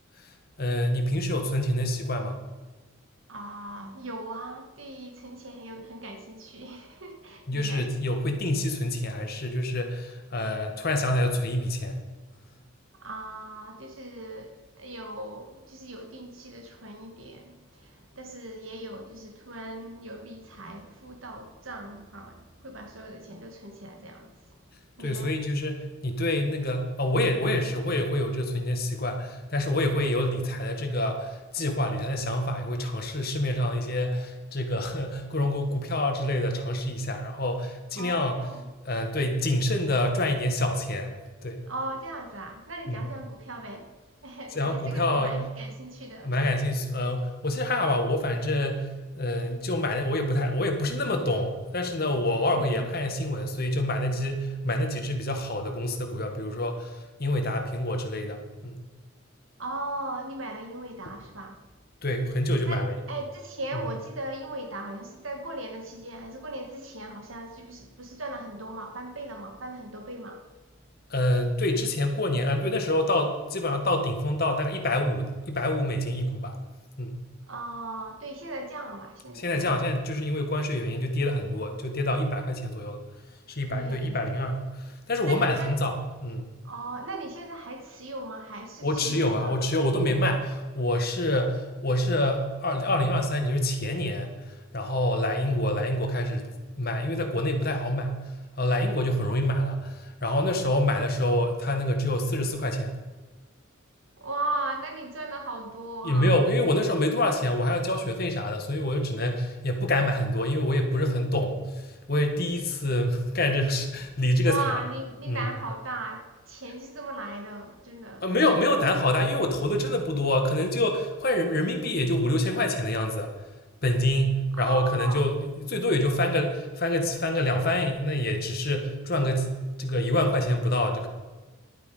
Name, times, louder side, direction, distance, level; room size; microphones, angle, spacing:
voice 1, 0.6-2.4 7.5-11.9 25.0-38.4 38.8-41.1 41.4-41.6 42.9-43.0 44.5-45.5 46.2-48.9 49.2-56.9 57.2-58.7 62.0-63.0 63.7-63.8 71.1-76.5 77.0-77.2 79.3-83.0 83.5-84.6 85.1-86.4 88.8-94.3 94.7-96.5 96.8-98.2 98.6-102.9 106.0-111.6 112.1-114.8 115.3-115.4 118.2-123.3 123.8-129.5 129.8-131.1, left 1 dB, 50° left, 1.6 m, -26 dB
voice 2, 3.3-7.9 13.0-14.5 14.8-24.3 25.0-25.3 38.0-38.6 41.7-43.9 44.2-46.3 52.6-52.8 59.6-61.6 62.6-70.4 77.5-79.8 83.7-84.2 85.2-85.7 86.6-89.6 104.2-106.4 114.4-118.2 124.6-125.2, right 2 dB, 70° right, 1.9 m, -38 dB
11.5 x 9.4 x 5.0 m
head